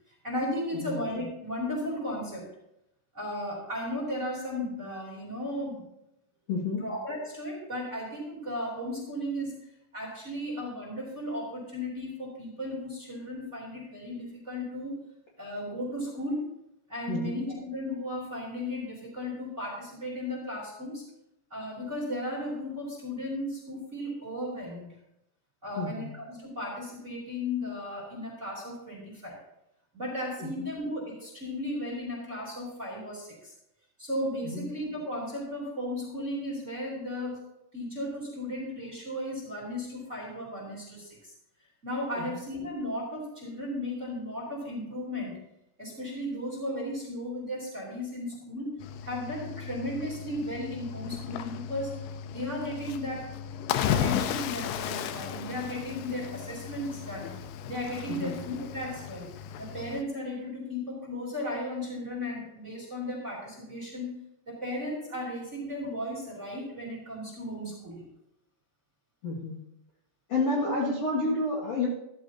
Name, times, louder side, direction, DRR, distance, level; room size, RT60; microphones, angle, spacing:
voice 1, 0.1-2.5 3.1-5.8 6.8-15.0 15.4-16.5 16.9-21.1 21.5-24.9 25.6-29.4 29.9-33.5 34.0-37.5 37.7-41.3 41.8-45.4 45.8-48.8 49.0-52.0 52.3-53.4 53.8-59.3 59.6-64.1 64.5-68.1, left 1 dB, 20° right, -3 dB, 2.3 m, -35 dB
voice 2, 6.5-6.8 17.1-17.4 25.8-26.1 30.4-30.5 34.4-34.7 42.2-42.3 58.1-58.4 69.2-69.6 70.3-71.9, left 2 dB, 60° left, -3 dB, 1.7 m, -30 dB
Cricket / Waves surf, 48.8-60.0, left 9 dB, 80° left, 2.9 m, -35 dB
14.0 x 13.5 x 2.8 m, 0.84 s
omnidirectional pair, 6.0 m